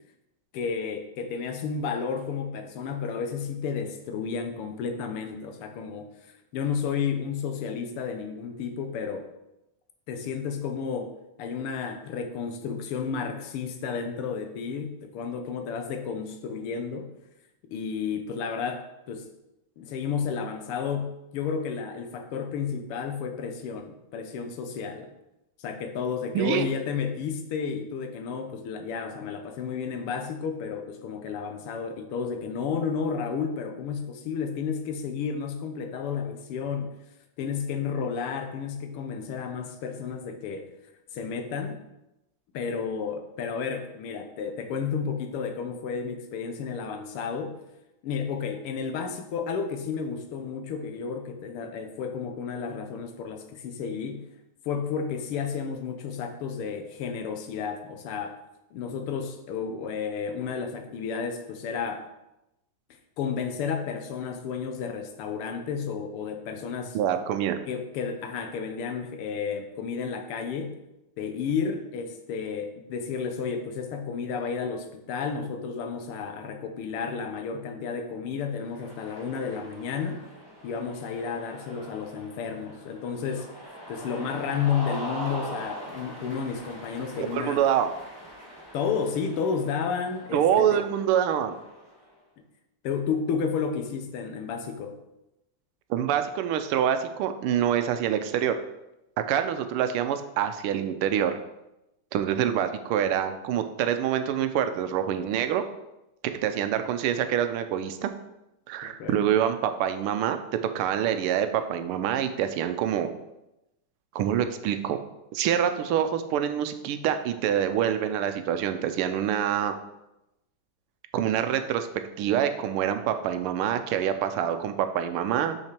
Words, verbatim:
que, que tenías un valor como persona, pero a veces sí te destruían completamente. O sea, como yo no soy un socialista de ningún tipo, pero te sientes como hay una reconstrucción marxista dentro de ti, de cuando, cómo te vas deconstruyendo. Y pues la verdad, pues seguimos el avanzado. Yo creo que la- el factor principal fue presión, presión social. O sea, que todos de que, oye, Sí, ya te metiste y tú de que no, pues la- ya, o sea, me la pasé muy bien en básico, pero pues como que el avanzado y todos de que no, no, no, Raúl, pero ¿cómo es posible? Tienes que seguir, no has completado la misión, tienes que enrolar, tienes que convencer a más personas de que se metan. Pero, pero a ver, mira, te, te cuento un poquito de cómo fue mi experiencia en el avanzado. Mira, ok, en el básico, algo que sí me gustó mucho, que yo creo que te- eh, fue como que una de las razones por las que sí seguí, fue porque sí hacíamos muchos actos de generosidad. O sea, nosotros, eh, una de las actividades, pues era convencer a personas dueños de restaurantes o, o de a personas dar comida. que, que, ajá, que vendían eh, comida en la calle, de ir, este, decirles, oye, pues esta comida va a ir al hospital, nosotros vamos a, a recopilar la mayor cantidad de comida, tenemos hasta la una de la mañana y vamos a ir a dárselos a los enfermos. Entonces, pues lo más random del mundo, o sea, un- uno de mis compañeros Todo el mundo tenía, daba. todos, sí, todos daban, este, Todo el te- mundo daba. ¿Tú, tú, tú qué fue lo que hiciste en, en básico? En básico, nuestro básico no es hacia el exterior. Acá nosotros lo hacíamos hacia el interior. Entonces el básico era como tres momentos muy fuertes, rojo y negro, que te hacían dar conciencia que eras un egoísta. Ok. Luego iban papá y mamá, te tocaban la herida de papá y mamá y te hacían como, ¿cómo lo explico? Cierra tus ojos, ponen musiquita y te devuelven a la situación. Te hacían una, como una retrospectiva de cómo eran papá y mamá, qué había pasado con papá y mamá.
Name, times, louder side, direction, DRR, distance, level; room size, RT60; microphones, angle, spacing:
voice 1, 0.5-6.1 6.5-9.3 10.1-17.1 17.7-19.3 19.8-25.1 25.6-36.9 37.4-40.7 41.1-41.8 42.5-47.6 48.0-54.3 54.7-58.4 58.7-62.1 63.2-67.0 67.7-70.8 71.2-80.2 80.6-83.5 83.9-87.6 88.7-90.8 92.8-95.0 108.8-109.3, left 6 dB, 85° left, 7 dB, 1.8 m, -32 dB
voice 2, 26.3-26.7 66.9-67.6 87.3-87.9 90.3-91.5 95.9-98.6 99.2-101.4 102.1-105.6 106.4-108.1 108.7-110.4 110.7-113.1 114.1-115.0 115.3-119.8 121.1-121.9 122.2-125.6, right 9 dB, 85° right, 9 dB, 1.5 m, -26 dB
Cheering, 78.6-92.1, equal, 15° left, 1.2 m, -42 dB
6.5 x 5.8 x 4.5 m, 0.92 s
omnidirectional pair, 2.4 m